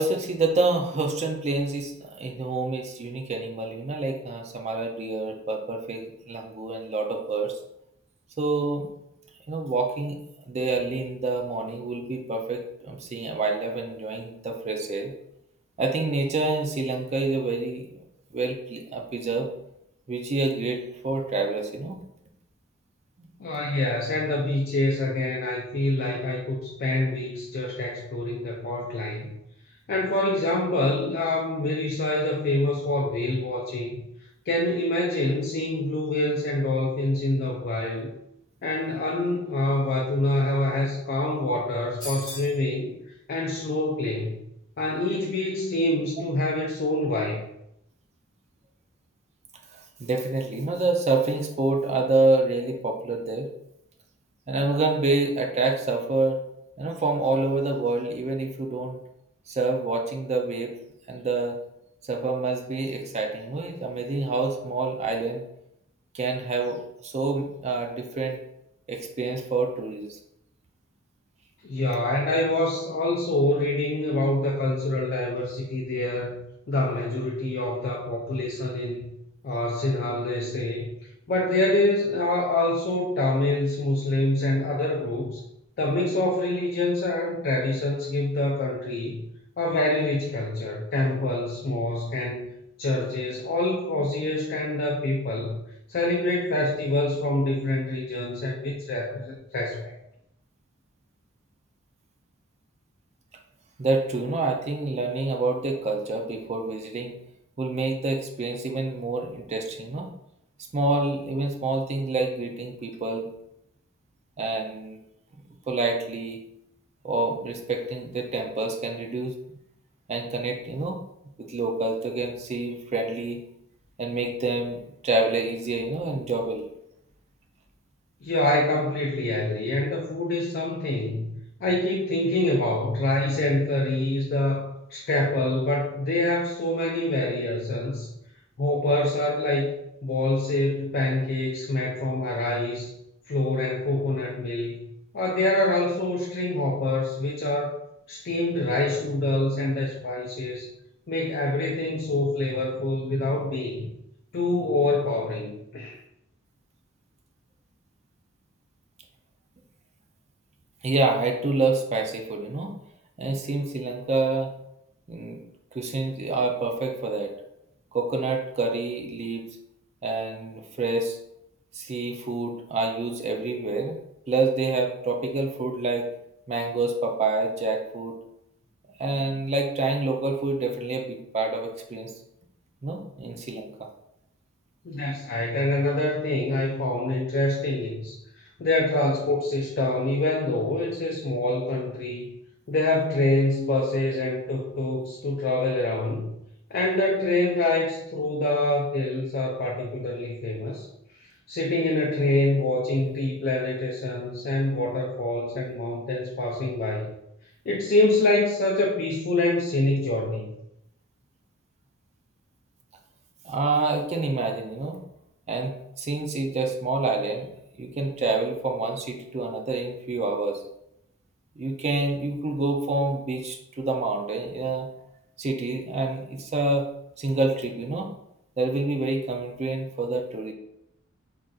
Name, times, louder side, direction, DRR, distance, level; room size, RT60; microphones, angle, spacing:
voice 1, 0.0-7.6 8.4-8.9 9.5-10.2 10.5-15.1 15.8-17.8 18.3-19.5 20.1-22.0 50.0-53.5 54.5-56.4 56.8-59.0 59.5-60.8 61.1-61.6 62.0-65.4 66.1-68.4 68.9-70.2 103.8-107.2 107.6-110.1 110.7-113.3 114.4-115.0 115.7-116.4 117.0-119.4 120.1-121.0 121.4-123.4 124.0-126.6 160.8-162.7 163.2-164.5 165.1-165.4 165.7-167.3 167.9-169.6 170.0-171.2 171.7-174.0 174.3-176.1 176.5-178.2 179.0-182.1 182.8-183.7 213.4-215.0 215.5-217.5 217.8-220.6 221.6-224.9 225.4-226.9 227.2-228.1 228.6-230.5, right 3 dB, 35° right, 3 dB, 0.4 m, -27 dB
voice 2, 23.4-29.4 29.9-34.0 34.5-38.1 38.6-43.0 43.3-44.5 44.8-47.4 71.6-79.1 79.4-80.9 81.3-85.4 85.8-89.3 89.6-92.5 92.8-95.6 95.9-99.9 128.2-138.1 138.6-142.9 143.3-147.8 148.1-150.7 151.1-153.9 154.3-156.0 184.8-188.1 188.6-192.2 192.7-196.3 196.7-200.8 201.5-207.1 207.7-210.5, left 2 dB, 50° left, -1 dB, 0.4 m, -26 dB
sound 1, 42.0-42.6, left 2 dB, 20° left, 1.3 m, -36 dB
3.9 x 2.5 x 2.3 m, 0.79 s
head